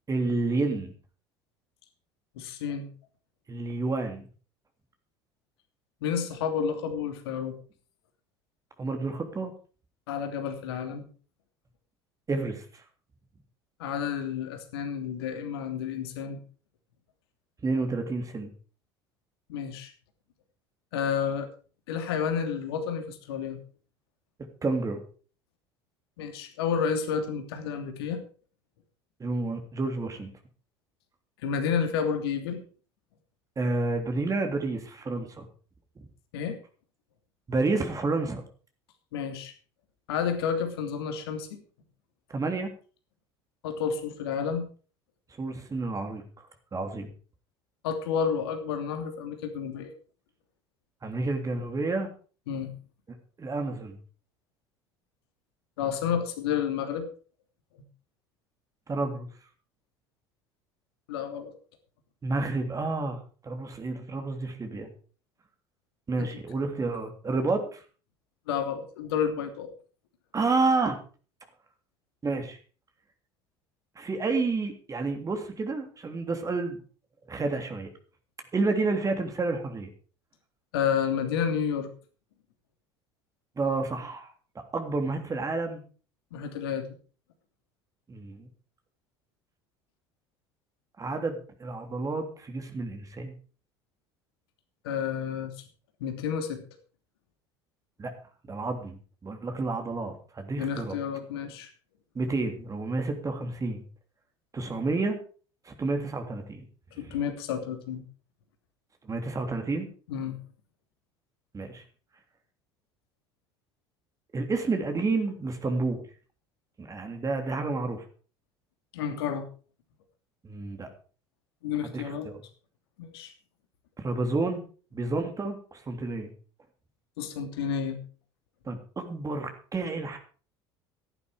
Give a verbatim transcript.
الين. والسين. اليوان. مين الصحابة اللي لقبوا الفيروق؟ عمر بن الخطاب. أعلى جبل في العالم؟ إيفرست. عدد الأسنان الدائمة عند الإنسان؟ اثنين وثلاثين سن. ماشي. آه، إيه الحيوان الوطني في أستراليا؟ الكنجرو. ماشي. أول رئيس الولايات المتحدة الأمريكية؟ جورج واشنطن. المدينة اللي فيها برج إيفل؟ آه، المدينة باريس في فرنسا. إيه؟ باريس في فرنسا. ماشي. عدد الكواكب في نظامنا الشمسي؟ ثمانية. أطول سور في العالم؟ سور الصين العريق العظيم. أطول وأكبر نهر في أمريكا الجنوبية؟ أمريكا الجنوبية؟ مم. الأمازون. العاصمة الاقتصادية للمغرب؟ طرابلس. لا غلط. المغرب آه طرابلس إيه؟ طرابلس دي في ليبيا. ماشي. قول اختيارات. الرباط؟ لا غلط. الدار البيضاء. آه ماشي. في أي يعني بص كده عشان ده سؤال خادع شوية. إيه المدينة اللي فيها تمثال الحرية؟ آه المدينة نيويورك. ده صح. ده أكبر محيط في العالم؟ محيط الهادي. مم. عدد العضلات في جسم الإنسان؟ آه مئتين وستة. لا ده العظم. بقول لك العضلات. هديك اختيارات. ماشي. مئتين. أربعمائة وستة وخمسين. تسعمية. ستمائة وتسعة وثلاثين. ستمائة وتسعة وثلاثين. ستمائة وتسعة وثلاثين. امم ماشي. الاسم القديم لاسطنبول يعني ده دي حاجة معروفة. أنقرة. امم لا. اديني اختيارات. ماشي. طرابزون، بيزنطة، قسطنطينية. قسطنطينية. طيب أكبر كائن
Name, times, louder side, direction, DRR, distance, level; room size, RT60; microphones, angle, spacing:
voice 1, 0.1-0.9 3.5-4.3 8.8-9.5 12.3-12.8 17.6-18.5 24.6-25.0 29.2-30.3 33.6-35.4 37.5-38.4 42.3-42.7 45.4-46.2 46.7-47.1 51.0-52.1 53.4-54.0 58.9-59.3 62.2-64.9 66.1-67.8 70.3-71.0 72.2-72.6 73.9-76.8 77.3-77.9 78.5-79.9 83.6-84.3 84.7-85.8 88.1-88.5 91.0-93.3 98.0-98.1 98.4-98.9 99.2-101.0 102.1-103.8 104.5-105.2 105.6-106.6 107.0-107.2 109.0-109.9 111.5-111.8 114.3-116.1 116.8-118.0 120.4-120.9 121.9-122.0 124.0-124.6 124.9-126.3 128.6-130.2, right 3 dB, 25° right, 5 dB, 3.2 m, -30 dB
voice 2, 2.3-2.9 6.0-7.6 10.1-11.0 13.8-16.4 19.5-19.9 20.9-21.5 21.9-23.6 26.2-28.2 31.4-32.6 36.3-36.6 39.1-39.5 40.1-41.6 43.6-44.7 47.8-49.9 52.5-52.7 55.8-57.1 61.1-61.5 66.2-66.3 68.5-69.7 80.7-81.9 86.3-86.9 94.8-95.5 96.0-96.6 100.5-101.7 107.0-108.0 110.1-110.4 118.9-119.5 121.6-122.3 123.0-123.3 127.2-128.0, left 7 dB, 70° left, 5 dB, 2.9 m, -30 dB
14.5 x 11.0 x 4.9 m, 0.40 s
figure-of-eight pair, 70°, 13 cm